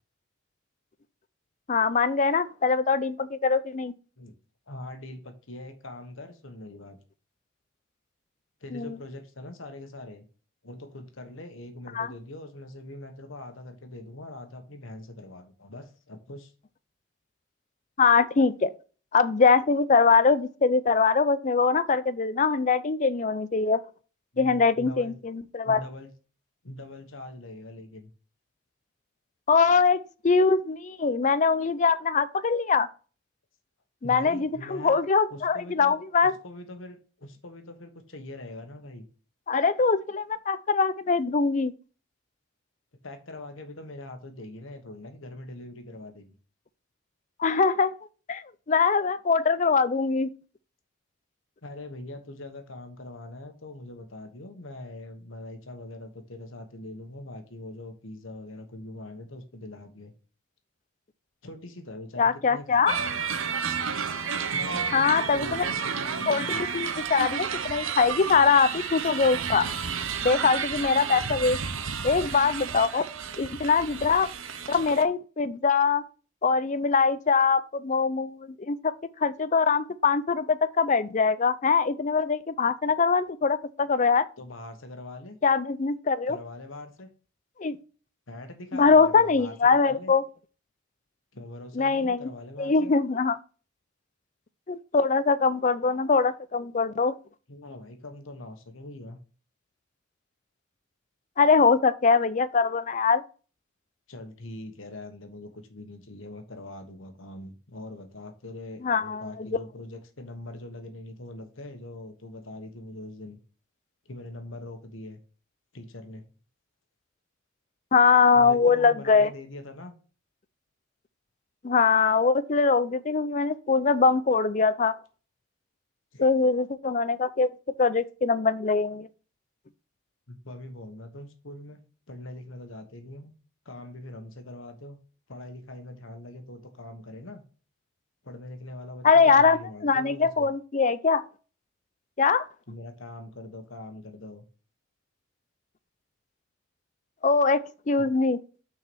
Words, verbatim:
हाँ मान गए ना, पहले बताओ डील पक्की करो कि नहीं। हम्म, हाँ डील पक्की है। एक काम कर, सुन मेरी बात। तेरे जो हम्म। प्रोजेक्ट्स थे ना सारे के सारे, वो तो खुद कर ले। एक मेरे को हाँ। दे दियो, उसमें से भी मैं तेरे को आधा करके दे दूंगा और आधा अपनी बहन से करवा दूंगा, बस अब कुछ। हाँ ठीक है। अब जैसे भी करवा रहे हो, जिससे भी करवा रहे हो, बस मेरे को ना करके दे देना, हैंड राइटिंग चेंज नहीं होनी चाहिए कि हैंड राइटिंग चेंज डबल करवा रहे डबल डबल चार्ज लगेगा लेकिन। हो। ओ एक्सक्यूज मी, मैंने उंगली दी आपने हाथ पकड़ लिया। मैंने भाई जितना मैं, बोल दिया उतना उसको मैं भी तो खिलाऊंगी बस। उसको भी तो फिर उसको भी तो फिर कुछ चाहिए रहेगा ना भाई। अरे तो उसके लिए मैं पैक करवा के भेज दूंगी। पैक करवा के भी तो मेरे हाथों देगी ना, ये थोड़ी ना कि घर में डिलीवरी करवा देगी। मैं मैं पोर्टर करवा दूंगी। अरे भैया तुझे अगर काम करवाना है तो मुझे बता दियो, मैं मलाई चाप वगैरह तो तेरे साथ ही ले लूंगा, बाकी वो जो पिज्जा वगैरह कुछ भी मांगे तो उसको दिला दियो। छोटी सी तो है बेचारी, क्या क्या कितना ही क्या। खाएगी। हाँ तभी तो मैं छोटी सी चीज बेचारी है, कितना ही खाएगी, सारा आप ही खुश हो गए उसका। बेफालतू की मेरा पैसा वेस्ट। एक बात बताओ, इतना जितना तो मेरा ही पिज्जा और ये मिलाई चाप मोमोज इन सब के खर्चे तो आराम से पांच सौ रुपए तक का बैठ जाएगा है, इतने में देख के बाहर से ना करवा तो थोड़ा सस्ता करो यार। तो बाहर से करवा ले। क्या बिजनेस कर रहे हो। करवा ले बाहर से। ऐड दिखा रहा है मेरे भरोसा को, नहीं बाहर है से यार करवा मेरे ले। को। क्यों भरोसा नहीं नहीं है, करवा ले बाहर से। नहीं ना, थोड़ा सा कम कर दो ना, थोड़ा सा कम कर दो। ना भाई कम तो ना हो सके भैया। अरे हो सकता है भैया, कर दो ना यार। चल ठीक है, रहने दे, मुझे कुछ भी नहीं चाहिए, मैं करवा दूंगा काम। और बता तेरे वो हाँ बाकी जो जो प्रोजेक्ट्स के नंबर जो लगने नहीं थे वो लग गए, जो तू बता रही थी मुझे उस दिन कि मेरे नंबर रोक दिए टीचर ने। हाँ प्रोजेक्ट वो तो मैंने लग बना गए। के दे दिया था ना। हाँ वो इसलिए रोक देते क्योंकि मैंने स्कूल में बम फोड़ दिया था, तो इस वजह से उन्होंने कहा कि अब इसके प्रोजेक्ट के नंबर नहीं लगेंगे। तो अभी बोलना तुम स्कूल में पढ़ने लिखने तो जाते नहीं हो, काम भी फिर हमसे करवाते हो। पढ़ाई लिखाई में ध्यान लगे तो तो काम करे ना। पढ़ने लिखने वाला बच्चा अरे तो यार गाली आपने मारते हो सुनाने के लोगों लिए से फोन किया है क्या। क्या। कि मेरा काम कर दो, काम कर दो। ओ एक्सक्यूज मी।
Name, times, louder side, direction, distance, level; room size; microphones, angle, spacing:
voice 1, 1.7-3.9 8.7-9.0 12.0-12.1 18.0-18.7 19.1-23.8 24.4-25.8 29.5-32.9 34.0-36.3 39.5-41.7 47.4-47.9 48.3-50.3 62.2-62.9 64.9-65.7 66.3-69.7 70.2-71.6 72.0-73.0 73.4-74.3 74.7-76.0 76.4-78.9 79.2-84.2 85.4-86.4 87.6-87.8 88.7-90.2 91.8-92.3 92.6-93.4 94.7-97.2 101.4-103.2 108.8-109.5 117.9-119.3 121.6-125.0 126.2-127.5 127.8-129.1 139.0-141.2 142.2-142.5 147.2-148.4, left 5 dB, 35° left, 0.5 m, -22 dB
voice 2, 4.7-7.0 8.6-10.2 10.6-16.5 24.3-25.2 25.6-26.1 26.6-28.1 34.0-35.0 35.3-39.0 43.0-46.3 51.6-60.1 61.4-63.0 64.5-66.6 84.4-85.4 86.3-87.1 88.3-90.1 91.3-92.9 97.5-99.2 104.1-113.4 114.0-115.2 115.7-116.2 118.3-119.9 126.1-126.3 130.3-131.8 132.1-133.3 133.6-135.0 135.3-137.4 138.2-140.5 142.7-144.4, left 2 dB, 75° left, 1.3 m, -42 dB
sound 1, 62.9-75.0, right 6 dB, 80° right, 0.8 m, -31 dB
6.3 x 4.7 x 6.2 m
head